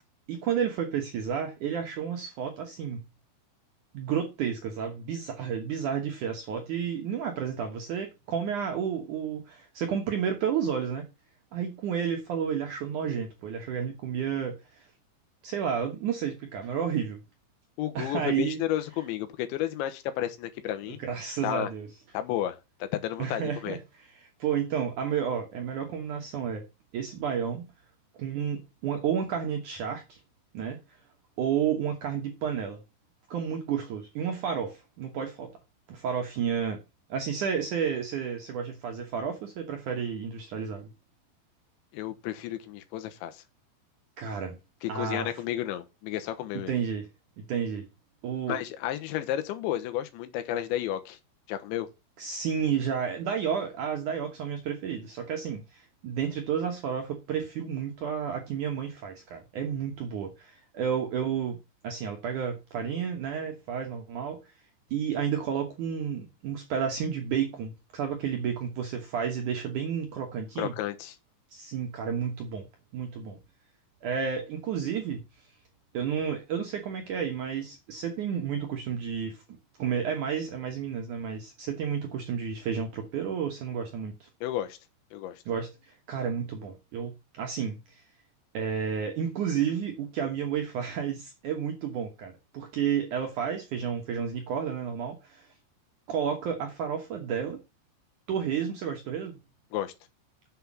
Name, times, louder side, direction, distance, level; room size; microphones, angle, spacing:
voice 1, 0.3-3.0 3.9-11.1 11.5-14.5 15.4-17.2 18.0-18.6 20.9-21.9 23.2-26.6 26.9-27.7 28.2-30.2 30.5-30.8 31.4-32.8 33.3-35.5 35.9-36.8 37.1-40.9 44.2-44.6 44.9-45.3 46.7-47.1 47.4-47.9 48.2-48.6 52.2-61.6 61.8-64.4 64.9-70.7 71.5-72.7 72.9-73.4 74.0-75.2 75.9-79.4 79.8-84.3 85.5-85.7 86.1-87.1 87.4-87.8 88.5-95.5 96.1-97.6 98.3-99.3, right 7 dB, 70° right, 1.9 m, -31 dB
voice 2, 17.8-21.0 21.4-21.7 22.1-23.8 41.9-43.4 44.8-46.7 48.5-51.2 51.5-51.9 70.6-71.2 84.4-84.8 85.1-85.4 99.7-99.9, left 12 dB, 90° left, 3.4 m, -32 dB
7.6 x 5.8 x 7.2 m
omnidirectional pair, 5.2 m